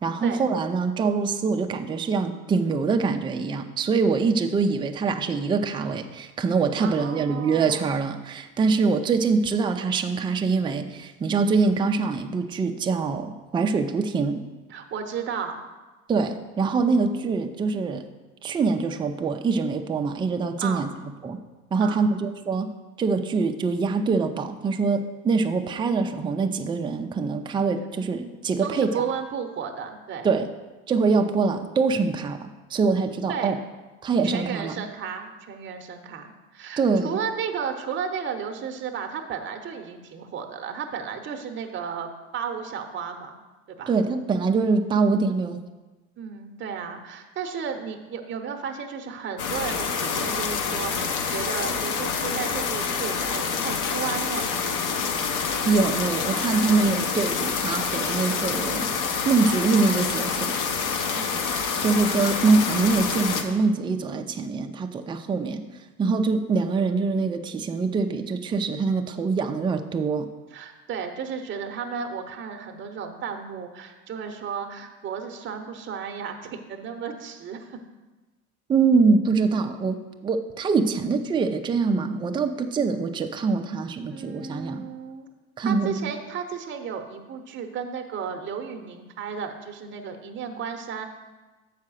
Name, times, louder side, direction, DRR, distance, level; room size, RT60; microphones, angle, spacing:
voice 1, 0.0-14.4 16.1-18.0 18.4-20.9 21.2-21.4 21.7-22.7 23.0-29.0 30.2-30.5 30.9-33.6 34.0-34.7 36.8-37.2 43.9-45.6 55.7-58.9 59.2-60.6 61.8-65.6 66.0-70.3 78.7-84.8 85.6-86.1, right 4 dB, 10° right, 5 dB, 0.4 m, -24 dB
voice 2, 6.8-7.8 14.7-15.6 20.6-20.8 21.8-22.0 28.6-30.3 33.3-33.6 34.2-43.4 43.7-43.9 46.2-54.7 61.1-61.4 70.5-77.8 84.1-85.3 85.6-91.0, right 6 dB, 25° right, 5 dB, 0.9 m, -33 dB
sound 1, 49.4-63.4, left 5 dB, 45° left, 1.0 m, -27 dB
7.3 x 4.9 x 6.2 m, 1.2 s
hypercardioid pair, 80°, 43 cm